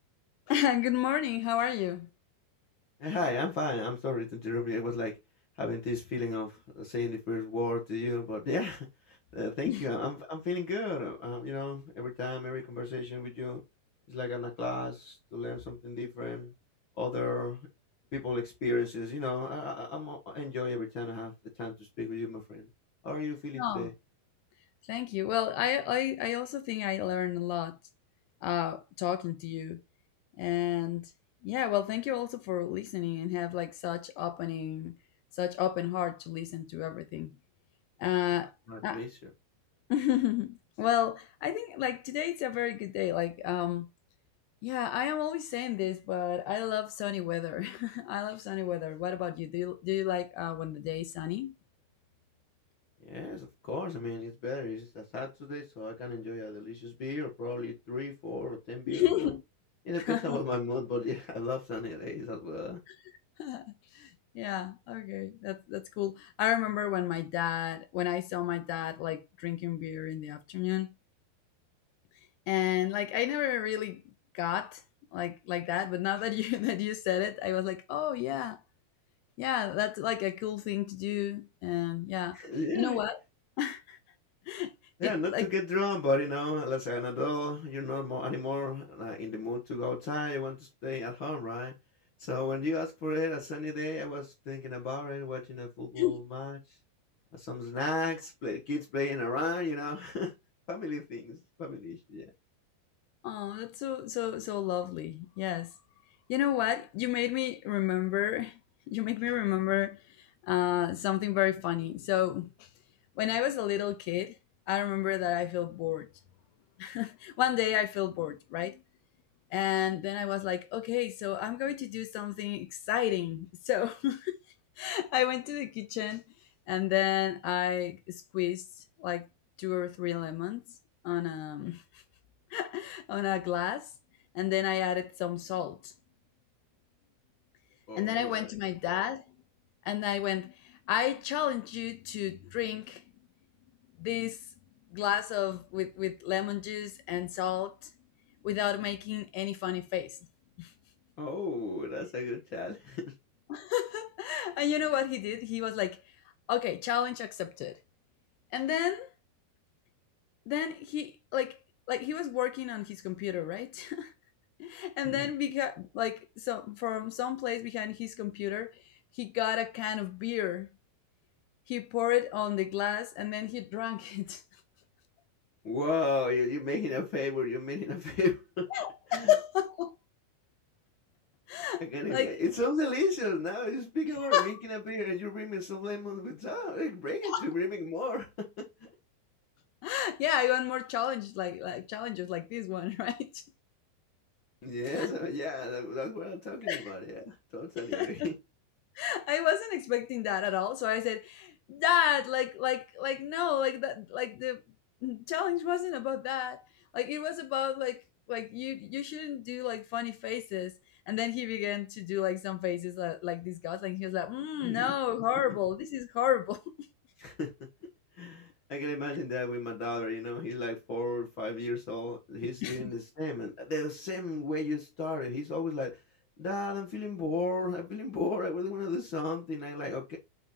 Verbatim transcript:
Good morning. How are you? Uh, Hi, I'm fine. I'm sorry to interrupt you. I was like having this feeling of saying the first word to you, but yeah, uh, thank you. I'm I'm feeling good. Um, you know, every time, every conversation with you, it's like I'm a class to learn something different, other people experiences. You know, I, I, I'm I enjoy every time I have the time to speak with you, my friend. How are you feeling Oh, today? thank you. Well, I, I, I also think I learned a lot uh, talking to you. And yeah, well, thank you also for listening and have like such opening, such open heart to listen to everything. Uh, My uh, pleasure. well, I think like today it's a very good day. Like, um, yeah, I am always saying this, but I love sunny weather. I love sunny weather. What about you? Do you, do you like uh, when the day is sunny? Yes, of course. I mean, it's better. It's a Saturday, so I can enjoy a delicious beer, or probably three, four, or ten beers. You know, it depends on my mood. But yeah, I love sunny days as well. Yeah, okay. That's that's cool. I remember when my dad when I saw my dad like drinking beer in the afternoon, and like I never really got like like that, but now that you that you said it, I was like, "Oh yeah. Yeah, that's like a cool thing to do." And yeah. You know Yeah, what? yeah, It not to like get drunk, but you know, let's say an adult, you're not more anymore uh, in the mood to go outside. You want to stay at home, right? So when you asked for it, a sunny day, I was thinking about it, watching a football match, uh, some snacks, play, kids playing around, you know, family things, family issues. Yeah. Oh, that's so so so lovely. Yes. You know what? You made me remember you made me remember uh something very funny. So, when I was a little kid, I remember that I felt bored. One day I felt bored, right? And then I was like, okay, so I'm going to do something exciting. So I went to the kitchen and then I squeezed like two or three lemons on um on a glass, and then I added some salt. And then I All went to right. my dad and I went, I challenge you to drink this glass of with, with lemon juice and salt without making any funny face. Oh, that's a good challenge. And you know what he did? He was like, okay, challenge accepted. And then then he like like he was working on his computer, right? And then because like so from some place behind his computer, he got a can of beer. He poured it on the glass and then he drank it. Wow, you, you're making a favor. You're making a favor. I can't even, Like it sounds delicious. Now you speak about making a beer and you bring me some lemons with salt. Like, bring it to bring me more. yeah, I want more challenges like like challenges like this one, right? Yes, uh, yeah, that, that's what I'm talking about. Yeah, totally agree. I wasn't expecting that at all. So I said, "Dad, like, like, like, no, like that, like the challenge wasn't about that. Like, it was about like, like you, you shouldn't do like funny faces." And then he began to do like some faces like, like disgust. Like he was like, mm, "No, horrible. This is horrible." I can imagine that with my daughter. You know, he's like four or five years old. He's doing the same, and the same way you started. He's always like, "Dad, I'm feeling bored. I'm feeling bored. I really want to do something." I'm like, "Okay."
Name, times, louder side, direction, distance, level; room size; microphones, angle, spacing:
voice 1, 0.5-2.1 9.7-9.8 23.5-23.9 24.9-27.8 28.4-29.8 30.4-31.1 31.4-34.9 35.3-37.4 38.0-38.5 38.8-39.0 39.9-43.9 44.6-51.5 58.9-59.4 60.0-60.4 63.4-63.7 63.9-64.1 64.4-70.9 72.5-74.0 74.3-74.8 75.1-78.6 79.4-82.4 82.7-83.2 83.6-84.0 84.5-84.7 85.0-85.5 96.0-96.2 103.2-105.7 106.3-108.6 108.9-112.7 113.2-114.4 114.7-116.1 116.8-118.8 119.5-124.4 124.8-126.2 126.7-128.7 129.0-129.3 129.6-130.6 131.0-131.8 132.5-133.9 134.4-135.9 138.0-139.2 139.9-143.0 144.0-144.4 144.9-147.9 148.4-150.2 150.6-150.7 153.5-156.0 156.5-157.8 158.5-159.1 160.5-161.6 161.9-164.1 164.6-168.7 169.1-170.7 171.7-174.4 178.7-180.0 181.5-181.8 182.1-182.3 184.2-184.5 187.2-187.5 189.8-193.5 194.9-195.1 196.6-196.9 197.8-198.3 199.0-204.6 205.0-206.6 206.9-208.0 208.3-210.7 211.1-216.6 222.6-222.9, left 13 dB, 80° left, 2.7 m, -31 dB
voice 2, 3.0-5.1 5.6-13.6 14.1-16.5 17.0-17.7 18.1-21.3 21.6-22.7 23.0-23.9 38.7-39.3 53.0-59.3 59.8-62.8 82.3-83.0 85.0-91.7 92.3-96.6 97.3-100.3 100.7-102.2 137.9-138.5 151.2-153.0 165.0-165.3 175.6-178.7 179.1-179.3 181.8-188.9 194.6-198.3 214.6-214.9 215.3-215.6 217.2-217.5 218.2-226.0 226.4-230.2, left 3 dB, 55° left, 1.3 m, -34 dB
5.6 x 5.3 x 4.2 m
omnidirectional pair, 4.7 m